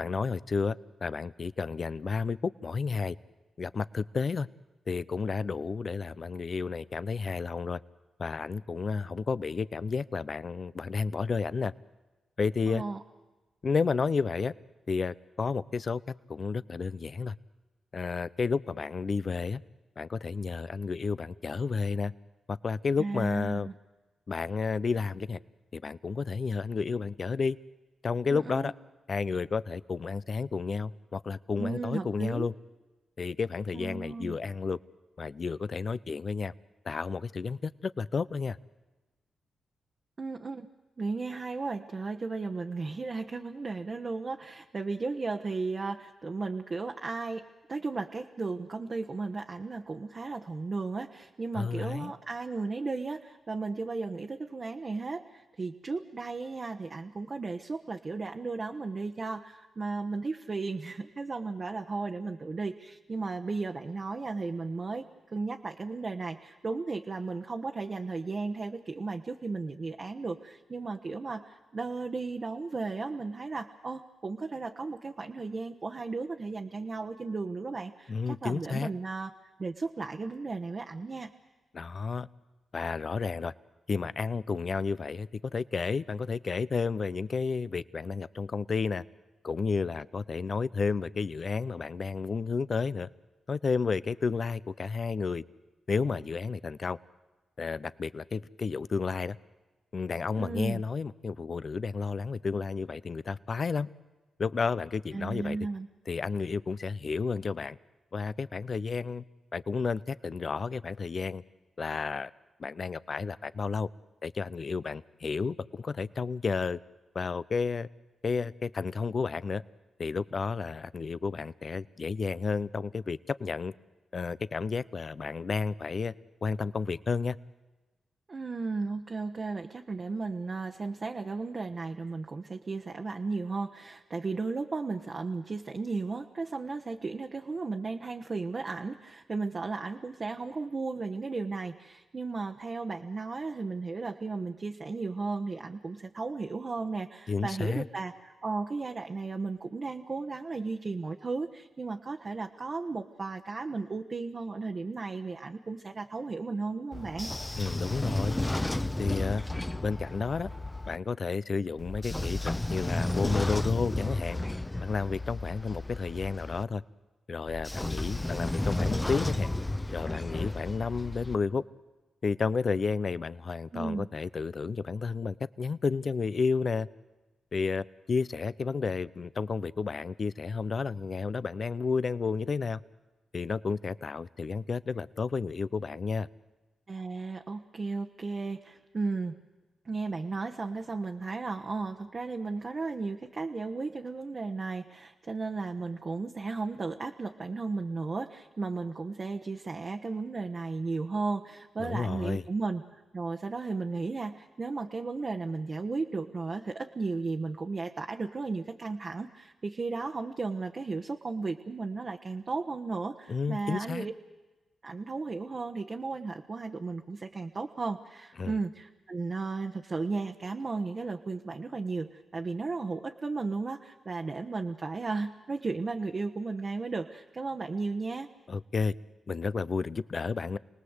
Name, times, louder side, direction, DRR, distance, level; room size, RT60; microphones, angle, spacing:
voice 1, 0.0-3.2 3.6-4.5 4.9-7.8 8.2-11.7 12.4-12.8 13.6-14.5 14.9-16.0 16.3-17.4 17.9-19.6 20.0-22.1 22.5-23.7 24.3-25.4 25.7-27.6 28.0-28.7 29.1-32.5 33.2-34.8 35.2-36.5 36.8-38.6 51.5-52.1 78.1-78.9 81.7-82.3 82.7-83.5 83.9-89.0 89.4-93.1 93.5-95.4 95.9-97.0 97.6-99.4 99.9-103.9 104.4-105.6 106.1-107.8 108.1-109.2 109.5-111.4 111.8-112.3 112.6-113.9 114.2-116.8 117.1-117.9 118.2-119.6 120.0-123.7 124.1-126.1 126.4-127.4 147.3-147.8 157.5-158.4 159.0-159.4 159.8-160.5 160.9-164.4 164.8-166.8 167.3-169.5 169.9-171.6 172.2-176.9 177.5-182.8 183.3-186.3 201.8-202.4 213.3-214.1 218.4-218.5 228.5-228.9 229.3-230.6, left 5 dB, 55° left, 17 dB, 0.7 m, -31 dB
voice 2, 12.7-13.0 23.0-23.7 28.3-28.7 31.6-32.5 33.7-34.4 40.2-40.7 41.0-65.0 65.3-78.1 78.4-79.3 79.6-81.3 100.4-100.8 105.1-105.9 128.3-157.3 173.7-174.1 186.9-189.4 189.8-214.1 214.8-228.3, right 3 dB, 45° right, 4 dB, 1.2 m, -35 dB
Train / Sliding door, 156.9-161.0 161.8-166.6 167.5-171.4, left 1 dB, 15° left, 0.9 m, -32 dB
28.0 x 19.0 x 8.1 m, 1.2 s
supercardioid pair, 50°, 0 cm